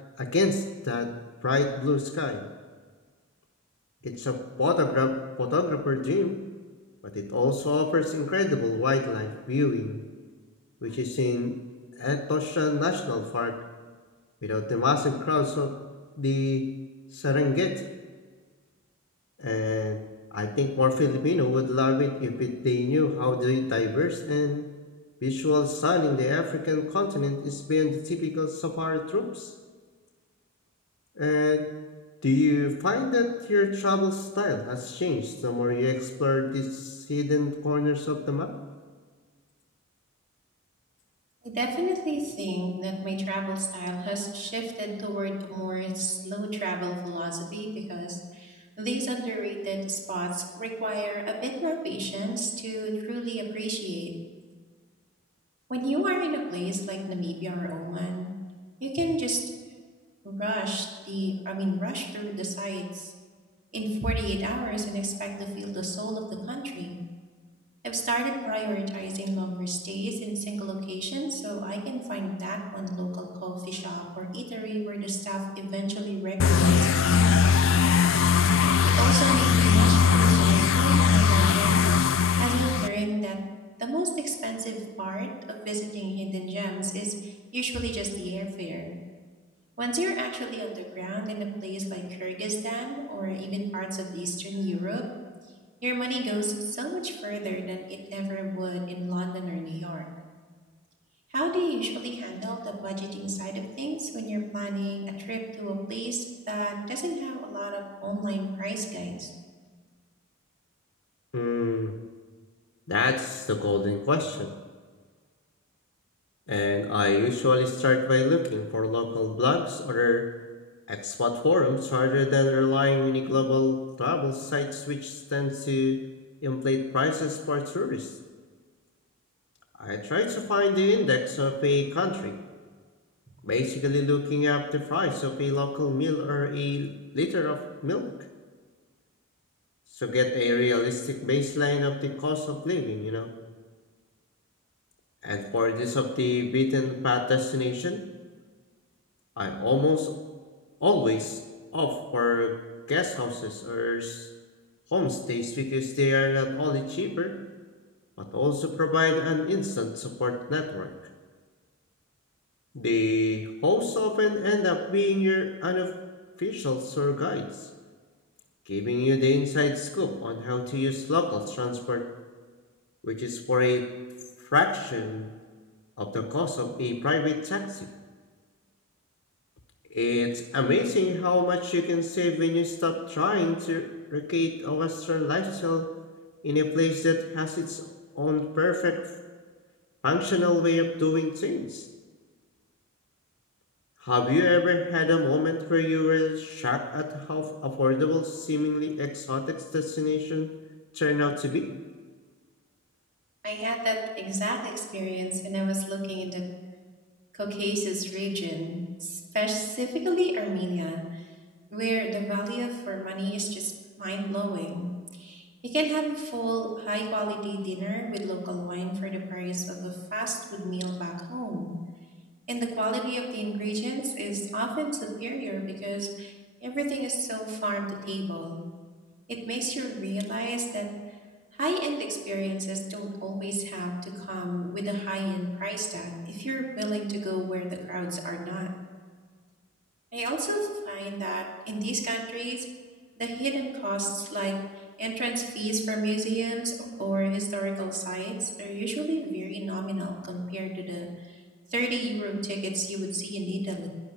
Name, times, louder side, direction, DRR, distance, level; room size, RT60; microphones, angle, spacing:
voice 1, 0.2-1.1 1.4-2.5 4.0-6.5 7.0-10.0 10.8-11.6 12.0-13.6 14.4-15.8 16.2-16.7 17.1-17.9 19.4-20.0 20.3-24.7 25.2-29.5 31.2-31.7 32.2-38.5 111.3-111.9 112.9-114.6 116.5-120.3 120.9-126.0 126.4-128.1 129.8-132.4 133.4-138.1 139.9-143.3 145.2-148.1 149.4-150.1 150.8-151.4 151.7-152.6 152.9-154.3 154.9-157.4 158.2-160.9 162.7-166.0 166.4-167.7 168.7-172.1 173.0-173.9 174.5-175.3 176.0-177.9 179.9-185.9 186.4-187.9 188.1-189.1 190.0-191.9 194.0-200.5 200.9-201.7, left 3 dB, 90° left, 5 dB, 1.0 m, -26 dB
voice 2, 41.4-54.1 55.7-58.3 58.8-59.4 60.2-63.1 63.7-67.0 67.8-77.4 79.0-81.7 82.4-83.4 83.8-88.9 89.8-95.0 95.8-100.1 101.3-109.3 203.4-206.4 207.4-211.3 211.7-213.7 214.0-214.9 215.1-221.7 222.5-226.3 226.6-228.6 229.3-230.9 231.5-238.7 240.1-242.7 243.2-244.5 245.0-251.3 251.7-253.9, right 1 dB, 40° right, 0 dB, 2.6 m, -31 dB
sound 1, 76.4-82.9, left 6 dB, 70° left, 0.5 m, -20 dB
12.5 x 10.5 x 10.0 m, 1.5 s
head